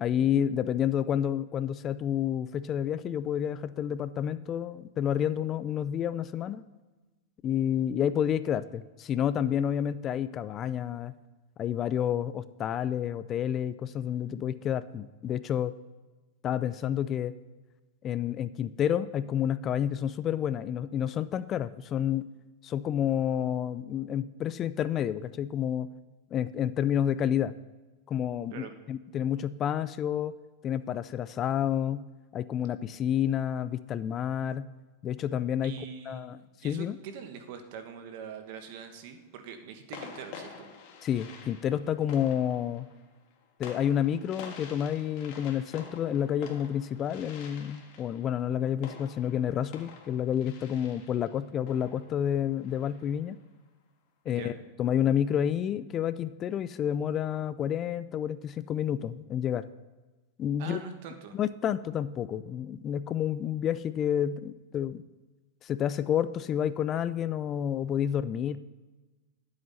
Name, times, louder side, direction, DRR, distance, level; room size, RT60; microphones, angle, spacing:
voice 1, 0.0-6.6 7.4-11.1 11.6-15.7 16.4-17.3 18.0-22.2 22.6-25.9 26.3-27.5 28.1-30.4 30.6-32.0 32.3-34.6 35.0-35.7 36.1-37.0 41.0-42.9 43.6-53.4 54.3-59.6 60.4-60.8 61.3-65.0 65.6-68.6, left 9 dB, 30° left, 14 dB, 0.3 m, -29 dB
voice 2, 35.6-40.7 54.3-54.5 60.6-61.4, right 7 dB, 60° right, 7 dB, 1.3 m, -43 dB
sound 1, 38.4-39.0 39.9-53.3, left 6 dB, 50° left, 1.7 m, -48 dB
11.0 x 7.8 x 4.1 m, 1.2 s
supercardioid pair, 135°, 0 cm